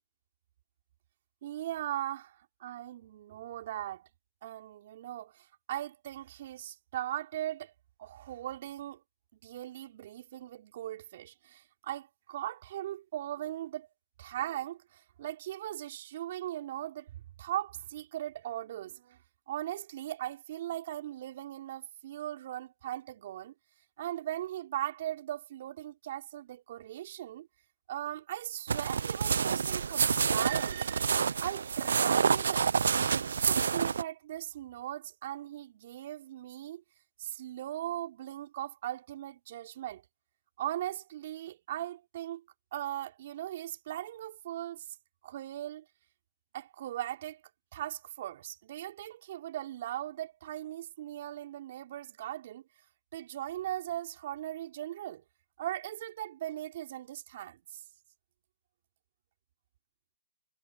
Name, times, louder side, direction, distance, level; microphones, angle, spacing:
voice 1, 1.4-4.1 4.4-7.7 8.0-9.0 9.4-13.9 14.2-17.1 17.4-19.2 19.5-23.5 24.0-27.5 27.9-32.6 33.5-36.8 37.2-40.0 40.6-42.4 42.7-44.9 45.2-45.9 46.5-47.4 47.7-52.6 53.1-55.2 55.6-57.6, right 13 dB, 40° right, 5.7 m, -39 dB
sound 1, 28.7-34.0, right 6 dB, 65° right, 0.7 m, -28 dB
hypercardioid pair, 150°, 0 cm